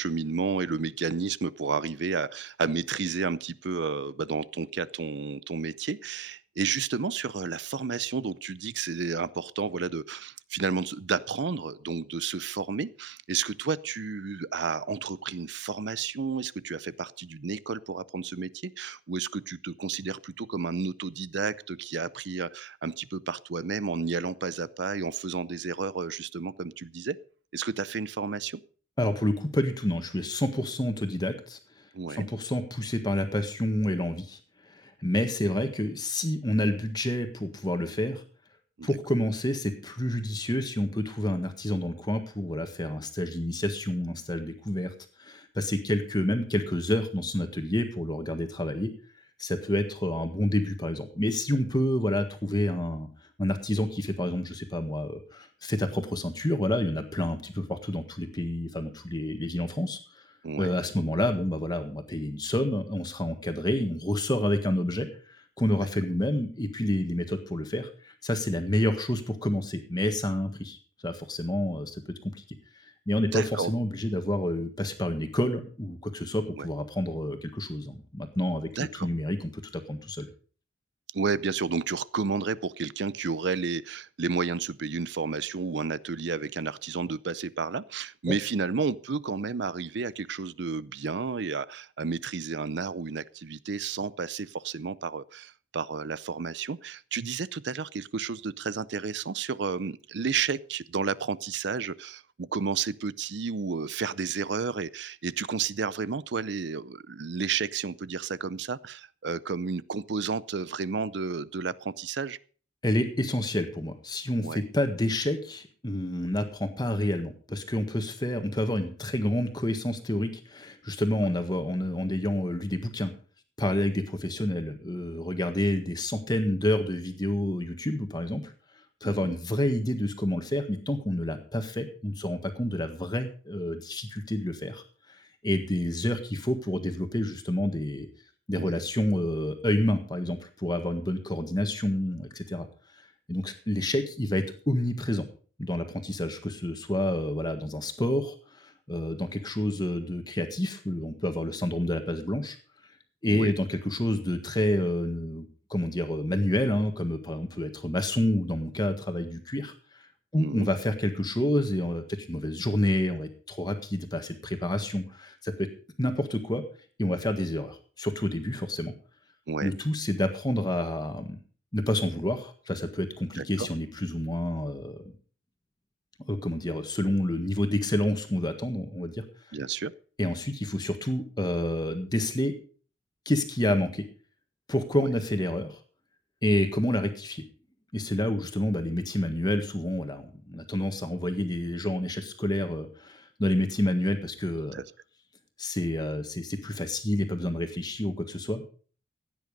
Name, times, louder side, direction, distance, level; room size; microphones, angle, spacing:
voice 1, 0.0-27.2 27.5-28.6 31.9-32.3 38.8-38.9 60.4-60.7 65.8-65.9 73.3-73.7 76.5-76.7 78.8-79.1 81.1-112.4 114.4-114.6 129.0-129.4 138.6-138.7 153.3-153.5 160.4-160.7 169.5-169.7 173.4-173.7 179.5-179.9 184.9-185.1 194.7-194.8, right 5 dB, 65° right, 0.6 m, -31 dB
voice 2, 29.0-31.6 32.1-34.4 34.7-38.2 38.8-44.9 45.2-48.9 49.4-53.1 53.4-60.0 60.6-70.8 71.0-72.4 72.8-78.7 79.0-80.3 112.8-123.1 123.6-128.5 129.0-134.8 135.4-138.1 138.5-142.7 143.3-145.2 145.6-152.6 153.2-160.0 160.3-165.7 166.0-166.6 167.0-168.9 169.6-171.4 171.7-175.0 176.3-179.2 180.2-182.5 183.2-184.1 184.7-185.8 186.4-187.4 187.9-194.8 195.6-198.6, left 1 dB, 20° left, 1.6 m, -29 dB
15.5 x 9.3 x 5.3 m
head